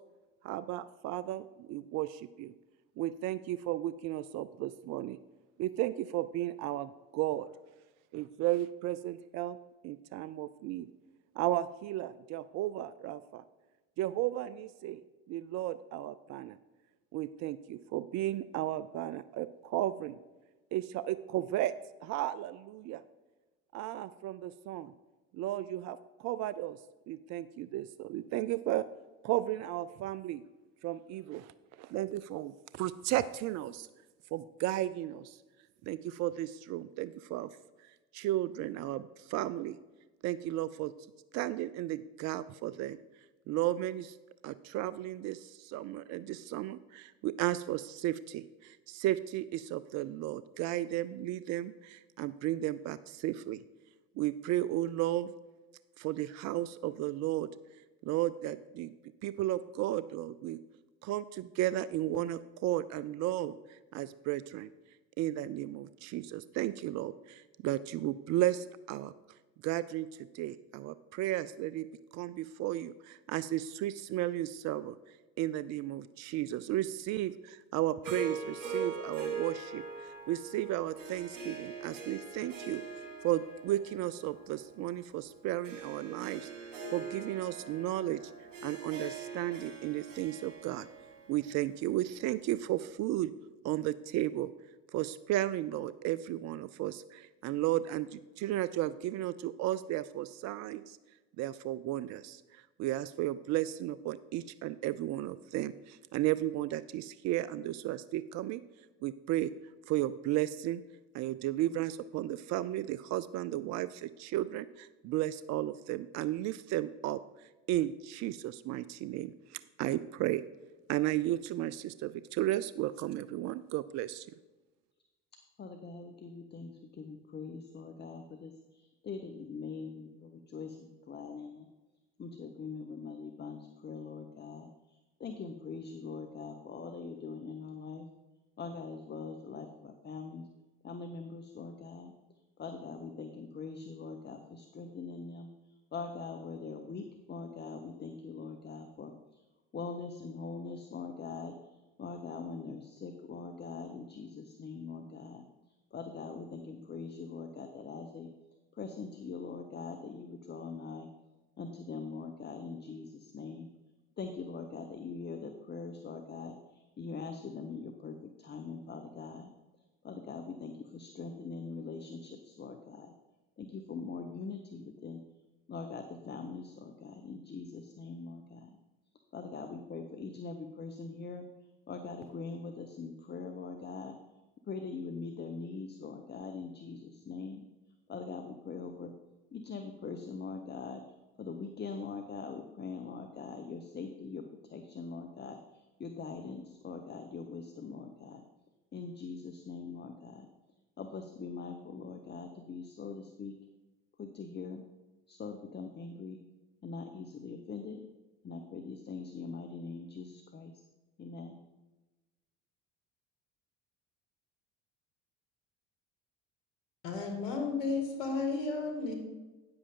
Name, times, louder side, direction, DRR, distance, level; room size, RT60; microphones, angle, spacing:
voice 1, 0.4-2.5 3.0-5.2 5.6-7.5 8.1-9.6 9.8-10.9 11.4-13.4 14.0-15.0 15.3-16.6 17.1-20.2 20.7-21.8 22.0-23.0 23.7-24.9 25.3-26.8 27.1-28.9 29.2-30.4 30.8-31.5 31.8-33.9 34.3-35.4 35.9-37.5 38.1-39.8 40.2-40.9 41.3-43.0 43.5-44.2 44.4-53.6 54.2-55.3 56.0-57.5 58.0-58.9 59.2-60.6 61.0-64.7 65.2-69.1 69.6-71.9 72.1-75.0 75.4-82.8 83.2-86.5 86.9-88.3 88.6-90.9 91.3-93.3 93.6-94.5 94.9-101.0 101.4-108.6 109.0-109.5 109.9-110.8 111.1-117.2 117.7-120.4 120.9-124.3, right 14 dB, 50° right, 16 dB, 0.4 m, -34 dB
Harp, 78.0-92.4, right 4 dB, 85° right, 2.0 m, -42 dB
voice 2, 125.6-131.7 132.2-138.1 138.6-140.5 140.8-142.1 142.6-149.4 149.7-158.3 158.7-161.1 161.6-163.7 164.2-169.5 170.0-173.1 173.6-175.2 175.7-178.7 179.3-181.5 181.9-184.2 184.7-187.7 188.1-189.1 189.5-191.0 191.4-198.5 198.9-200.5 201.0-203.5 204.2-204.8 205.3-206.4 206.8-208.0 208.4-210.8 211.2-211.6, left 4 dB, 30° left, 6 dB, 0.9 m, -43 dB
voice 3, 217.0-219.2, left 4 dB, 80° left, 3 dB, 2.2 m, -33 dB
9.6 x 7.8 x 3.8 m, 1.1 s
hypercardioid pair, 65°, 37 cm